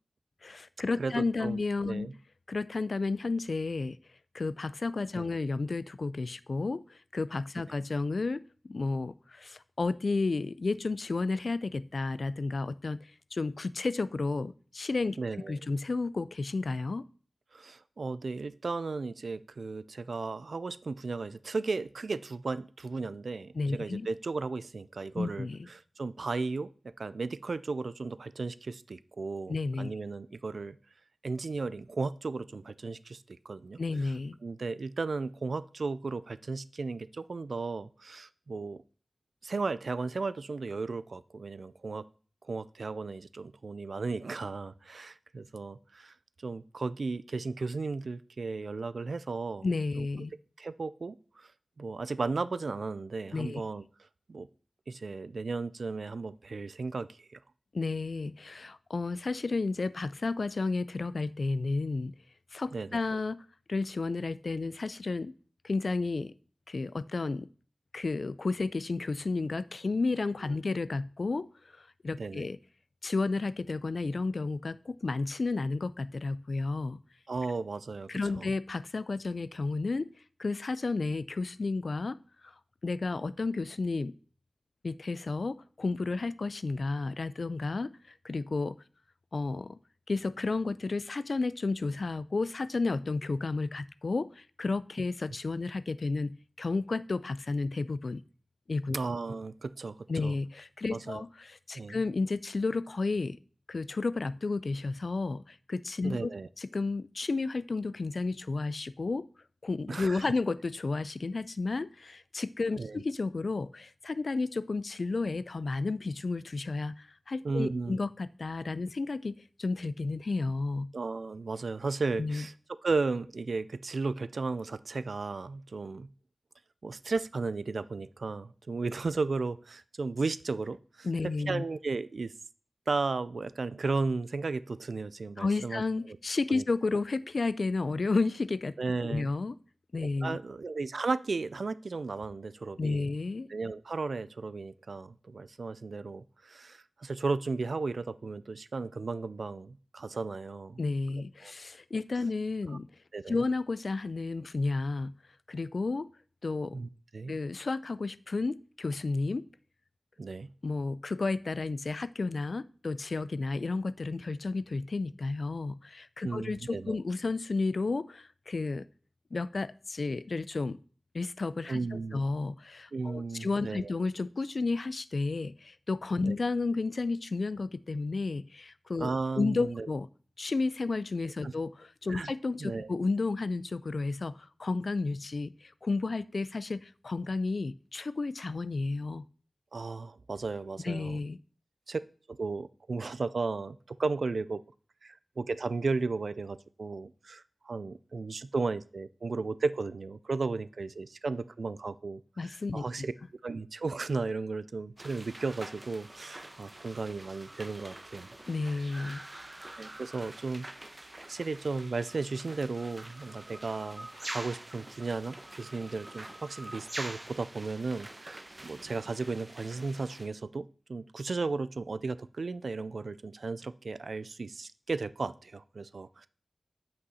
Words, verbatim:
그래도 좀 그렇단다면 네. 그렇단다면 현재 그 박사 네. 과정을 염두에 두고 계시고 그 박사 네. 과정을 뭐 '어디에 좀 지원을 해야 되겠다.'라든가 어떤 좀 구체적으로 실행 네네. 계획을 좀 세우고 계신가요? 어 네. 일단은 이제 그 제가 하고 싶은 분야가 이제 트게 크게 두 번 두 분야인데 제가 이제 네네. 뇌 쪽을 하고 있으니까 이거를 네네. 좀 바이오 약간 메디컬 쪽으로 좀 더 발전시킬 수도 있고 네네. 아니면은 이거를 엔지니어링 공학 쪽으로 좀 발전시킬 수도 있거든요. 네네. 근데 일단은 공학 쪽으로 발전시키는 게 쪼금 더 뭐 생활 대학원 생활도 좀 더 여유로울 것 같고 왜냐면 공학 공학 대학원은 이제 좀 돈이 많으니까. 그래서 좀 거기 계신 교수님들께 연락을 해서 좀 네. 컨택해 보고 뭐 아직 만나 보진 않았는데 네. 한번 뭐 이제 내년쯤에 한번 뵐 생각이에요. 네. 어 사실은 인제 박사 과정에 들어갈 때에는 네네. 석사를 지원을 할 때는 사실은 굉장히 그 어떤 그 곳에 계신 교수님과 긴밀한 관계를 갖고 네네. 이렇게 지원을 하게 되거나 이런 경우가 꼭 많지는 않은 것 같더라고요. 어 맞아요. 그쵸. 그런데 박사 과정의 경우는 그 사전에 교수님과 '내가 어떤 교수님 밑에서 공부를 할 것인가.'라든가 그리고 어 그래서 그런 것들을 사전에 좀 조사하고 사전에 어떤 교감을 갖고 그렇게 해서 지원을 하게 되는 경우가 또 박사는 대부분이고요. 아 그쵸, 그쵸. 네. 맞아요. 그래서 네. 지금 인제 진로를 거의 그 졸업을 앞두고 계셔서 그 진로 네네. 지금 취미 활동도 굉장히 좋아하시고 공부하는 것도 좋아하시긴 하지만 지금 네. 시기적으로 상당히 쪼끔 '진로에 더 많은 비중을 두셔야 할 때인 음. 것 같다.'라는 생각이 좀 들기는 해요. 아 맞아요. 사실 네. 쪼끔 이게 그 진로 결정하는 거 자체가 좀 뭐 스트레스 받는 일이다 보니까 좀 의도적으로 좀 무의식적으로 네. 회피한 게 있다 뭐 약간 그런 생각이 또 드네요 지금 더 말씀하시는 이상 거 들어보니까. 시기적으로 회피하기에는 어려운 시기 네. 같은데요. 아 네. 근데 이제 한 학기 한 학기 정도 남았는데 졸업이. 네. 내년 팔 월에 졸업이니까 또 말씀하신 대로 사실 졸업 준비하고 이러다 보면 또 시간은 금방금방 가잖아요. 그래서 네. 일단은 아 네네. 지원하고자 하는 분야 그리고 또 음 네. 그 수학하고 싶은 교수님 네. 뭐 그거에 따라 인제 학교나 또 지역이나 이런 것들은 결정이 될 테니까요. 그거를 음 네네. 쪼금 우선순위로 그 몇 가지를 좀 리스트업을 음. 하셔서 어 음 지원 네. 활동을 좀 꾸준히 하시되 또 네. 건강은 굉장히 중요한 거기 때문에 그 아 네. 운동으로 취미 생활 중에서도 좀 네. 활동적이고 운동하는 쪽으로 해서 건강 유지 공부할 때 사실 건강이 최고의 자원이에요. 아 맞아요, 맞아요. 네. 책 저도 공부하다가 독감 걸리고 막 목에 담 결리고 막 이래 가지고 한 한 이 주 동안 이제 공부를 못 했거든요. 그러다 보니까 이제 시간도 금방 가고 '아 맞습니다. 확실히 건강이 최고구나.' 이런 거를 좀 최근에 느껴 가지고 아 공감이 많이 되는 것 같아요. 네. 네 그래서 좀 확실히 좀 말씀해 주신 대로 뭔가 내가 가고 싶은 분야나 교수님들을 좀 확실히 리스트업해서 보다 보면은 뭐 제가 가지고 있는 관심사 중에서도 좀 구체적으로 좀 '어디가 더 끌린다.' 이런 거를 좀 자연스럽게 알 수 있게 될 것 같아요. 그래서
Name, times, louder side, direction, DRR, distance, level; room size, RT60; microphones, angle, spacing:
voice 1, 0.4-2.1 2.5-4.0 4.3-15.2 15.5-17.0 23.5-24.1 25.2-25.7 29.5-29.9 33.8-34.4 49.6-50.3 53.3-53.6 57.7-62.1 62.5-65.3 65.6-66.3 66.7-67.5 67.9-71.5 71.7-72.6 73.0-77.0 78.1-80.1 80.4-82.2 82.4-82.5 82.8-84.1 84.8-87.9 88.2-88.8 89.3-89.8 90.1-98.2 98.7-99.0 100.1-103.4 103.7-106.3 106.6-109.3 109.6-120.9 122.2-122.5 131.0-131.6 135.4-138.7 139.0-139.6 139.9-140.4 142.8-143.5 150.8-152.9 153.3-155.1 155.5-156.1 156.4-156.8 157.3-159.4 160.6-168.8 169.3-170.8 171.1-171.8 172.1-180.1 180.4-189.2 190.8-191.4 202.4-202.9 208.5-209.2, left 3 dB, 75° left, 17 dB, 0.3 m, -32 dB
voice 2, 1.0-2.1 5.2-5.3 15.2-15.6 17.5-26.7 27.0-30.8 31.2-33.8 34.4-38.8 39.4-42.0 42.5-46.1 46.4-49.7 50.0-50.1 50.6-51.5 51.8-53.8 54.3-54.5 54.9-57.4 62.7-63.0 70.4-70.6 72.2-72.5 77.3-78.1 78.4-78.5 98.9-100.3 100.9-101.2 101.7-102.0 106.0-106.5 109.9-110.3 112.8-113.0 117.4-118.0 120.9-122.5 122.8-126.1 126.8-131.1 131.5-132.3 132.9-135.8 136.5-136.6 138.8-139.3 140.2-143.1 143.5-150.8 151.4-151.5 153.1-153.4 156.7-157.4 160.2-160.5 166.2-167.0 171.7-172.2 172.9-173.9 176.2-176.3 179.0-179.9 181.4-181.5 182.1-182.3 182.6-182.9 189.7-191.2 191.9-192.0 192.3-194.6 195.0-203.1 203.4-208.3 209.8-210.7 211.3-226.3, right 3 dB, 85° right, 17 dB, 0.3 m, -35 dB
sound 1, 205.0-220.3, right 1 dB, 35° right, 1.0 m, -45 dB
8.0 x 5.3 x 4.1 m, 0.42 s
wide cardioid pair, 60°, 0 cm